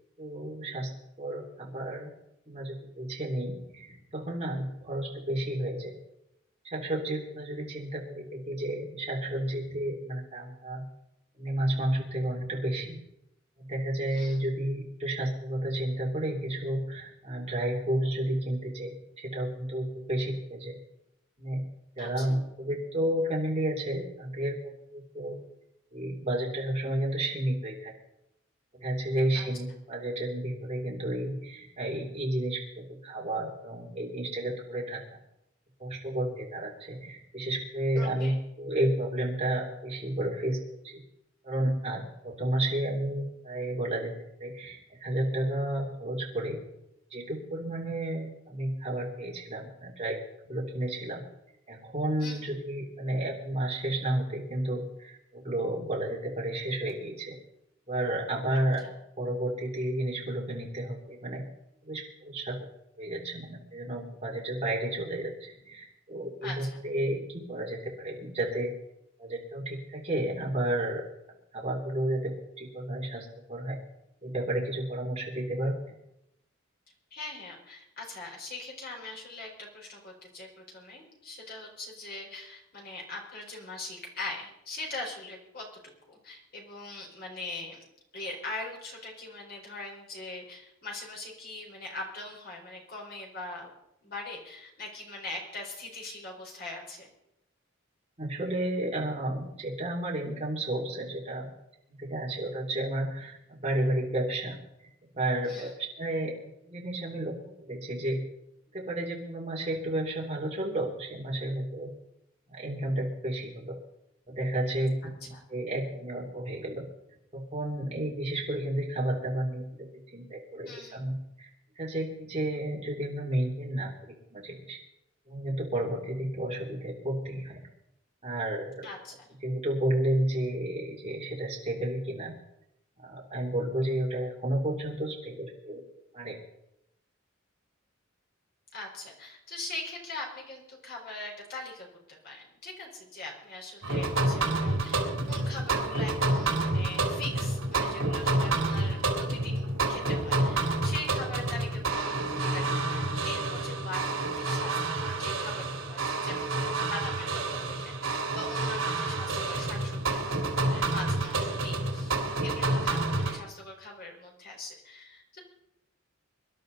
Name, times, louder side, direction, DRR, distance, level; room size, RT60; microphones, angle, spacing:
voice 1, 0.2-0.9 1.2-2.1 2.5-5.9 6.6-10.8 11.4-13.0 13.6-20.8 21.4-21.6 22.0-25.4 25.9-27.9 28.7-35.0 35.8-40.6 40.8-41.0 41.4-44.1 44.4-46.6 47.1-50.2 50.5-51.2 51.7-57.3 57.9-58.8 59.2-61.4 61.8-62.6 63.0-68.7 69.2-71.1 71.5-73.8 74.2-75.9 98.2-101.5 102.0-104.6 105.1-105.7 106.0-108.2 108.7-111.9 112.5-113.7 114.3-115.0 115.2-116.9 117.3-121.5 121.8-124.8 125.3-127.6 128.2-128.9 129.4-132.3 133.0-135.8 136.1-136.4, right 1 dB, 30° right, -2 dB, 3.0 m, -32 dB
voice 2, 14.1-14.5 22.0-22.3 29.3-29.5 38.0-38.4 52.2-52.6 58.5-58.9 66.4-66.8 77.1-85.8 86.1-87.8 88.1-93.7 94.0-97.1 105.4-105.7 115.3-115.4 120.6-121.0 128.8-129.3 138.7-142.4 142.6-154.0 154.4-165.4, left 2 dB, 50° left, -1 dB, 4.5 m, -41 dB
sound 1, 143.8-163.4, right 2 dB, 75° right, 2.7 m, -29 dB
24.0 x 11.5 x 4.0 m, 0.82 s
head